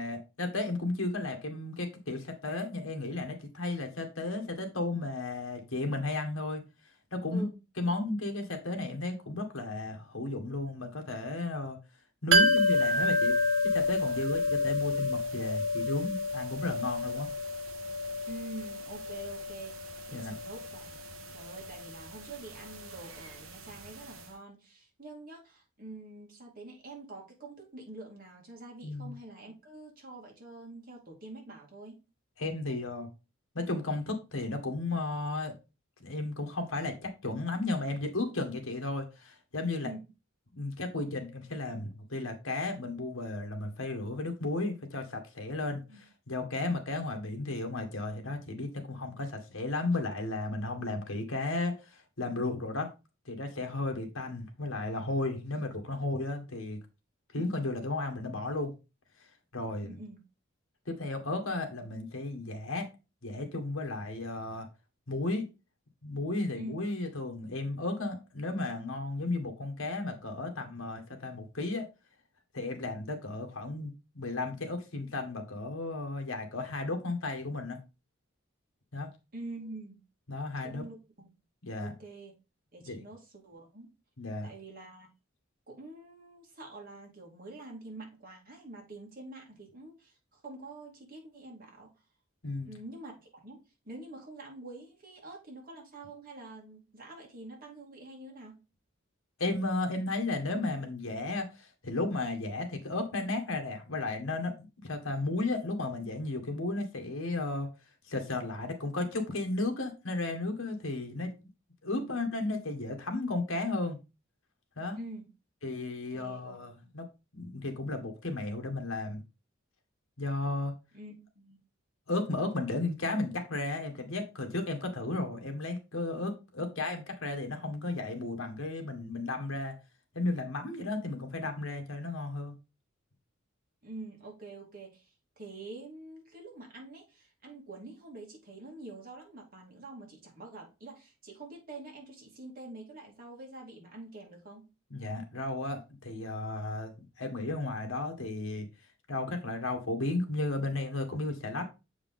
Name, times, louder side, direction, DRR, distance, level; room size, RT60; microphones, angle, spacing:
voice 1, 0.0-6.6 7.1-7.5 7.8-11.8 12.2-13.4 13.6-17.3 20.1-20.3 28.8-29.2 32.4-33.1 33.6-35.5 36.0-39.9 40.5-52.9 53.3-56.8 57.3-58.7 59.5-60.0 60.9-62.9 63.2-64.7 65.1-65.4 66.0-71.9 72.5-77.8 78.9-79.1 80.3-80.8 81.6-81.9 82.9-83.0 84.2-84.5 92.4-92.7 99.4-107.7 108.1-111.3 111.8-114.0 114.8-115.0 115.6-117.1 117.3-119.2 120.2-120.7 122.1-129.8 130.1-132.6 144.9-146.9 147.2-148.7 149.1-151.7, left 2 dB, 80° left, 4 dB, 1.8 m, -34 dB
sound 1, 12.3-23.9 24.2-24.3, left 2 dB, 80° right, 1.1 m, -30 dB
voice 2, 18.3-20.9 21.3-32.0 39.8-40.0 45.9-46.0 50.8-50.9 57.3-57.5 59.8-60.2 66.6-66.8 79.3-80.0 80.6-81.3 81.8-82.3 82.7-83.9 84.4-85.1 85.7-91.9 92.6-98.6 115.0-115.3 116.1-116.9 120.9-121.6 126.6-126.8 133.8-135.1 135.4-144.7, right 2 dB, 45° right, 0 dB, 2.5 m, -46 dB
7.5 x 4.9 x 3.8 m, 0.27 s
head